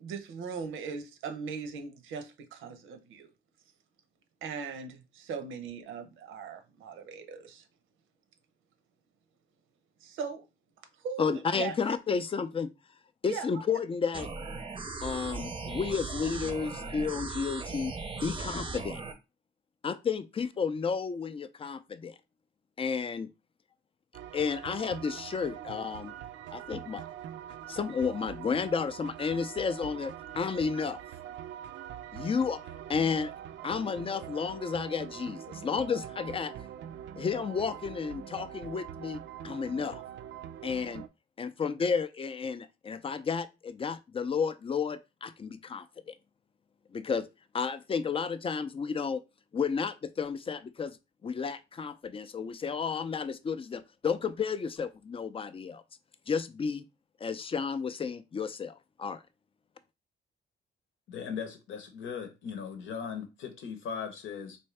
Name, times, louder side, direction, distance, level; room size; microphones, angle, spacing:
voice 1, 0.0-3.3 4.4-7.6 10.0-10.4 11.0-11.8 13.3-13.6, right 5 dB, 90° right, 0.8 m, -39 dB
voice 2, 11.2-12.7 13.2-14.3 15.0-19.0 19.8-22.1 22.8-23.3 24.3-26.1 26.5-27.0 27.7-31.0 32.1-32.6 32.9-33.3 33.6-36.5 37.2-40.0 40.6-41.0 41.4-46.2 46.9-47.3 47.5-49.2 49.5-51.0 51.2-55.8 56.3-56.8 57.2-59.2, left 6 dB, 30° left, 0.4 m, -32 dB
sound 1, 14.1-19.1, right 4 dB, 25° right, 0.6 m, -38 dB
sound 2, 24.1-41.1, right 10 dB, 70° right, 0.4 m, -43 dB
voice 3, 61.1-64.6, left 6 dB, 75° left, 0.9 m, -38 dB
3.3 x 2.7 x 3.3 m
cardioid pair, 90°, 20 cm